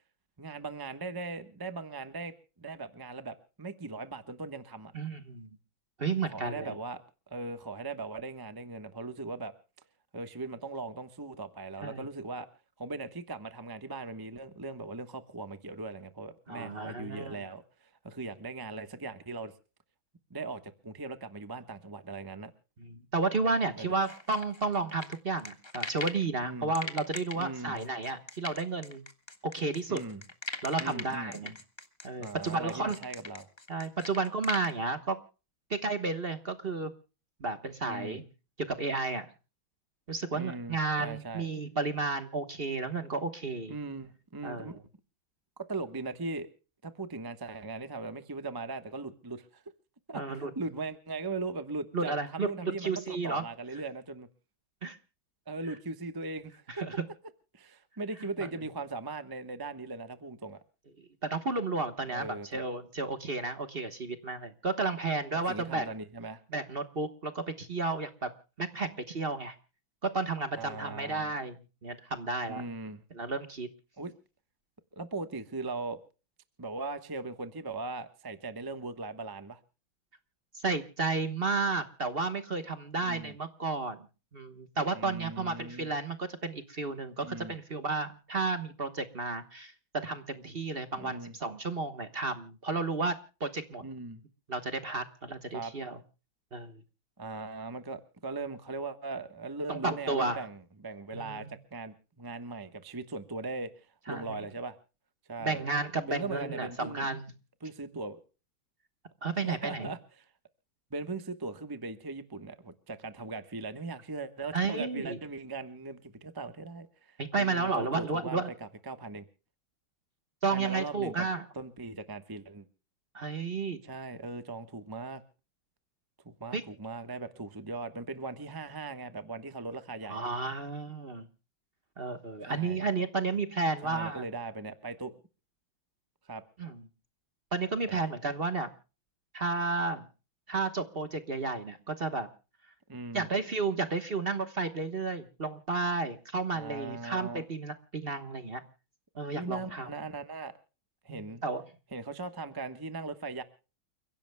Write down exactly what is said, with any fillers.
งานบางงานได้ได้ได้บางงานได้ได้แบบงานละแบบไม่กี่ร้อยบาทต้นๆยังทำอ่ะอืมอืมเฮ้ยเหมืขออนกันเลยให้ได้แบบว่าเออขอให้ได้แบบว่าได้งานได้เงินนะเพราะรู้สึกว่าแบบเออชีวิตมันต้องลองต้องสู้ต่อไปแล้วใช่แล้วก็รู้สึกว่าของเบนอะที่กลับมาทำงานที่บ้านมันมีเรื่องเรื่องแบบว่าเรื่องครอบครัวมาเกี่ยวด้วยอะไรเงี้ยเพราะแบบอ่แม่เขาอายุเยอะาแล้วก็คืออยากได้งานอะไรสักอย่างที่เราได้ออกจากกรุงเทพแล้วกลับมาอยู่บ้านต่างจังหวัดอะไรงั้นนะอืมแต่ว่าที่ว่าเนี่ยเออที่ว่าต้องต้องลองทำทุกอย่างอ่ะเออเชื่อว่าดีนะอืมเพราะว่าเราจะได้รู้ว่าอืมสายไหนอ่ะที่เราได้เงินโอเคที่สุดอืมแล้วเราทำได้อืมอืมไงเอออ่าปัจจุบันก็ค่อนอะไรที่มันใช่กับเราใช่ปัจจุบันก็มาอย่างเงี้ยก็ใกล้ๆเบนซ์เลยก็คือแบบเป็นสายอืมเกี่ยวกับ เอ ไอ อไออ่ะรู้สึกว่าอืมงานใช่ใช่มีปริมาณโอเคแล้วเงินก็โอเคอืมอืเออ มก็ก็ตลกดีนะที่ถ้าพูดถึงงานสายงานที่ทำเราไม่คิดว่าจะมาได้แต่ก็หลุดหลุด เออหลุด หลุดมายังไงก็ไม่รู้แบบหลุดหลุดอะไรหลุจากทำดหลุด นู่นทำนี่มันก็ต่อ คิว ซี ต่อเหรอ มากันเรื่อยๆนะจนเออหลุด คิว ซี ตัวเอง ไม่ได้คิดว่าตัวเองจะมีความสามารถในในด้านนี้เลยนะถ้าพูดตรงๆอ่ะแต่ต้องพูดรวมๆตอนเออเนี้ยแบบเชแต่ลเชลโอเคนะโอเคกับชีวิตมากเลยก็กำลังแพลนด้วยกับสิ่งที่ทำว่าจะแบกตอนนี้ใช่ไหมแบกโน้ตบุ๊กแล้วก็ไปเที่ยวอยากแบบแบ็คแพ็คไปเที่ยวไงก็ตอนทำงานปอ่ระจำทำไม่ได้าเนี่ยทำได้อืแล้วมแล้วเริ่มคิดอุ๊ยแล้วปกติคือเราแบบว่าเชลเป็นคนที่แบบว่าใส่ใจในเรื่อง work life balance ป่ะใส่ใจมากแต่ว่าไม่เคยทำได้อืมในเมื่อก่อนอืมแต่ว่าอืตอนเนี้ยพอมาเป็นฟรีแลนซ์มมันก็จะเป็นอีกฟิลหนึ่งก็อืมจะเป็นฟิลว่าถ้ามีโปรเจกต์มาจะทำเต็มที่เลยบางวันอืมสิบสองชั่วโมงเนี่ยทำเพราะเรารู้ว่าโปรเจกต์หมดอืมเราจะได้พักแล้วเราจะครับ ได้เที่ยวเออ อ่ามันก็ก็เริ่มเขาเรียกว่าเริ่ต้อมรู้แนงปรับตัววรู้แบ่งแบ่งเวลาอืมจากงานงานใหม่กับชีวิตส่วนตัวได้ใช่ลงรอยเลยใช่ป่ะใช่แบ่งงานกับเบนก็เหมือนกันเนี่ยแบ่งเงินน่ะเบนเพิ่งสำคัญเพิ่งซื้อตั๋ว เออไปไหนไปไหน เบนเพิ่งซื้อตั๋วเครื่องบินไปเที่ยวญี่ปุ่นเนี่ยจากการทำงานฟรีแลนซ์ไม่อยากเชื่อแล้วว่าเอ้ยทำงานฟรีแลนซ์จะมีงานเงินเก็บไปเที่ยวต่างประเทศได้เฮ้ยไปมาแล้วเหรอหรือว่าตั๋วตั๋วหรือว่าหรือว่าถูกมากไปกลับไปเก้าพันเองจองยังไงไปมาแล้วรอบหนึ่งตอนถูกอ่ะต้นปีจากงานฟรีแลนซ์เฮ้ยใช่เออจองถูกมากถูกมากเฮ้ยถูกมากได้แบบถูกสุดยอดมันเป็นวันที่ห้าห้าไงแบบวันที่เขาลดราคาใหอ๋ญ่ อเออเอออันใช่นี้อันนี้ตอนนี้มีแพลนว่าใช่แล้วก็เลยได้ไปเนี่ยไปตุ๊บครับอืมตอนนี้ก็มีแพลนเหมือนกันว่าเนี่ยถ้าถ้าจบโปรเจกต์ใหญ่ๆเนี่ยก็จะแบบอืมอยากได้ฟิลอยากได้ฟิลนั่งรถไฟไปเรื่อยๆลงใต้เข้ามาอ่เลย์ข้ามาไปปีนังปีนังอะไรอย่างเงี้ยเอออยาอุ้ยน่ากลองทำ นะอันนั้นน่ะเห็นแต่ว่าเห็นเขาชอบทำการที่นั่งรถไฟยักษ์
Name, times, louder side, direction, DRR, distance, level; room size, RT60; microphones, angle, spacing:
voice 1, 0.4-4.9 6.3-7.0 7.3-9.5 10.1-12.5 12.8-19.5 20.3-22.5 23.8-23.9 26.4-26.7 27.3-27.8 29.9-30.2 30.8-31.6 32.2-33.5 37.8-38.2 40.3-41.5 43.7-44.8 45.6-46.5 46.8-49.6 50.1-54.3 55.5-56.6 57.5-60.6 62.1-62.6 65.5-66.4 70.6-71.4 72.5-73.0 74.0-74.1 74.9-76.0 76.6-79.6 82.9-83.3 84.9-85.9 87.2-87.5 90.9-91.4 93.8-94.2 95.5-95.7 97.2-103.7 104.1-104.8 105.3-105.6 106.1-107.1 107.6-108.2 109.4-110.0 110.9-119.2 120.5-121.3 121.5-122.7 123.8-125.2 126.2-130.2 132.5-132.8 133.8-135.2 136.3-136.4 137.8-138.0 142.9-143.3 146.5-147.4 149.3-150.5 151.0-151.4 151.9-153.4, right 3 dB, 15° right, 10 dB, 0.7 m, -39 dB
voice 2, 4.9-5.5 6.0-6.7 11.8-12.0 16.5-17.4 22.8-29.0 29.5-30.0 30.6-31.5 32.0-33.0 33.7-35.2 35.7-36.9 37.4-38.2 38.7-39.3 40.1-43.8 44.4-44.8 50.1-50.5 51.9-53.4 54.8-55.0 56.7-56.9 58.4-58.5 61.2-65.9 66.5-68.3 68.6-69.5 70.0-71.6 71.8-72.7 73.1-73.7 80.6-84.0 84.3-89.7 90.0-93.8 94.5-96.0 96.5-96.8 99.7-100.4 101.1-101.6 104.1-104.4 105.4-107.3 109.2-109.9 114.5-115.2 117.2-118.5 120.4-121.4 123.1-123.8 126.5-126.6 130.1-131.3 132.0-134.2 136.6-136.8 137.5-138.7 139.3-140.1 140.5-142.3 143.1-148.6 149.1-149.9 151.1-151.6, right 3 dB, 35° right, 9 dB, 1.1 m, -32 dB
sound 1, 24.0-26.3 26.7-34.7, left 2 dB, 15° left, 1.4 m, -40 dB
29.5 x 16.5 x 2.2 m, 0.35 s
omnidirectional pair, 2.2 m